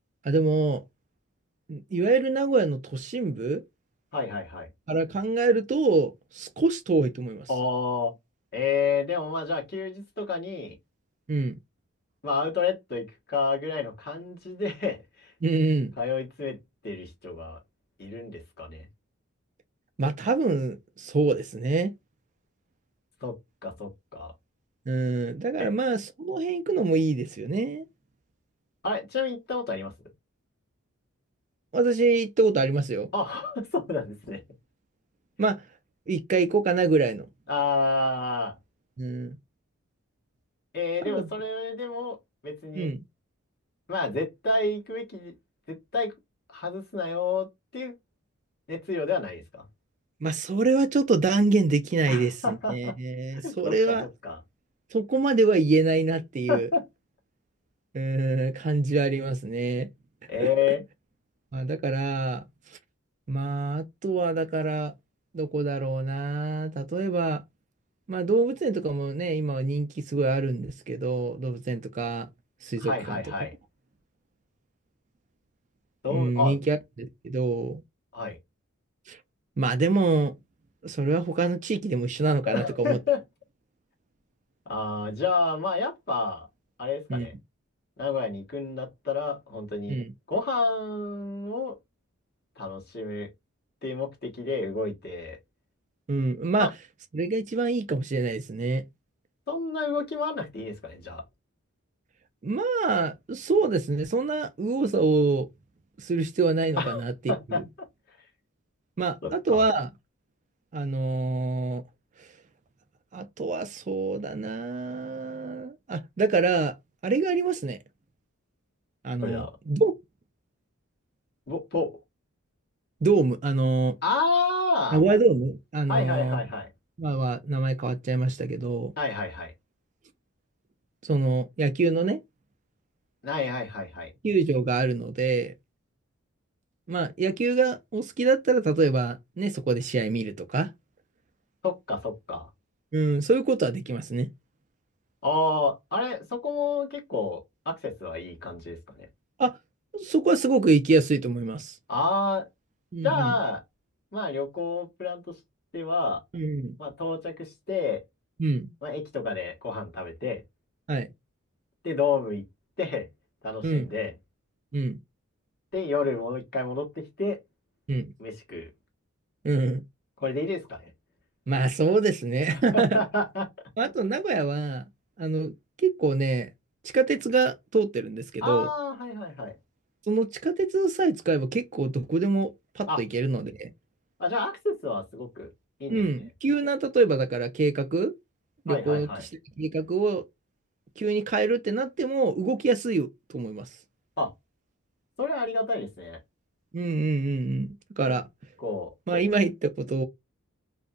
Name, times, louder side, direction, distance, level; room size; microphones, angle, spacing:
voice 1, 0.2-0.8 1.7-3.6 4.9-7.5 11.3-11.6 15.4-15.9 20.0-21.9 24.9-27.9 31.7-33.1 35.4-35.6 36.1-37.3 39.0-39.4 41.1-41.3 42.8-43.0 50.2-54.1 54.9-56.7 57.9-59.9 60.4-60.5 61.5-62.4 63.3-64.9 65.3-67.4 68.1-72.3 72.6-73.2 76.1-77.8 79.1-79.2 79.6-80.3 80.8-83.0 87.1-87.3 89.9-90.1 96.1-96.7 97.1-98.8 102.4-105.5 106.0-107.1 107.5-107.6 109.0-109.9 110.7-111.8 113.1-116.7 117.0-117.8 119.0-119.9 123.0-123.9 124.9-126.4 127.0-128.9 131.0-132.2 134.2-135.5 136.9-140.7 142.9-144.3 149.4-149.6 149.9-151.7 152.9-153.4 156.3-156.8 158.4-158.7 160.9-161.1 163.6-163.9 164.7-165.0 167.9-168.1 169.4-169.8 171.5-173.0 173.8-174.8 175.2-175.5 175.8-176.5 176.9-178.7 180.1-182.5 182.8-183.7 185.9-188.1 188.7-189.1 189.6-190.2 191.0-193.1 193.3-193.7 196.7-198.3 199.1-200.0, right 3 dB, 35° right, 0.3 m, -25 dB
voice 2, 4.1-4.7 7.5-8.1 8.5-10.7 12.2-15.0 16.0-16.6 16.8-17.6 18.0-18.9 23.2-23.4 23.6-24.3 25.6-25.7 28.8-29.9 33.1-34.4 37.5-38.5 40.7-42.2 42.4-42.9 43.9-45.3 45.7-46.1 46.5-47.5 47.7-48.0 48.7-49.6 52.1-52.9 53.4-53.9 54.2-54.4 56.5-56.8 60.3-60.8 72.8-73.5 76.0-76.6 78.1-78.4 82.4-83.2 84.7-86.5 86.8-87.3 88.0-90.0 90.3-91.7 92.6-93.3 93.8-95.4 96.6-96.7 99.5-101.2 106.8-107.6 109.2-109.6 119.2-119.5 121.5-121.9 124.0-125.0 125.9-126.7 129.0-129.5 133.2-134.1 141.6-142.5 145.2-147.4 147.7-149.1 151.9-152.5 153.0-153.6 154.1-155.4 155.7-156.2 156.8-158.0 158.8-160.4 161.8-162.4 162.8-163.1 163.4-164.1 165.7-167.4 168.2-168.7 170.2-170.9 172.7-173.5 178.4-179.5 182.9-183.0 184.2-185.5 185.8-186.0 188.7-189.2 194.2-194.3 195.2-196.2 198.1-198.2 198.6-198.9, left 3 dB, 45° left, 1.0 m, -29 dB
2.7 x 2.5 x 2.2 m
head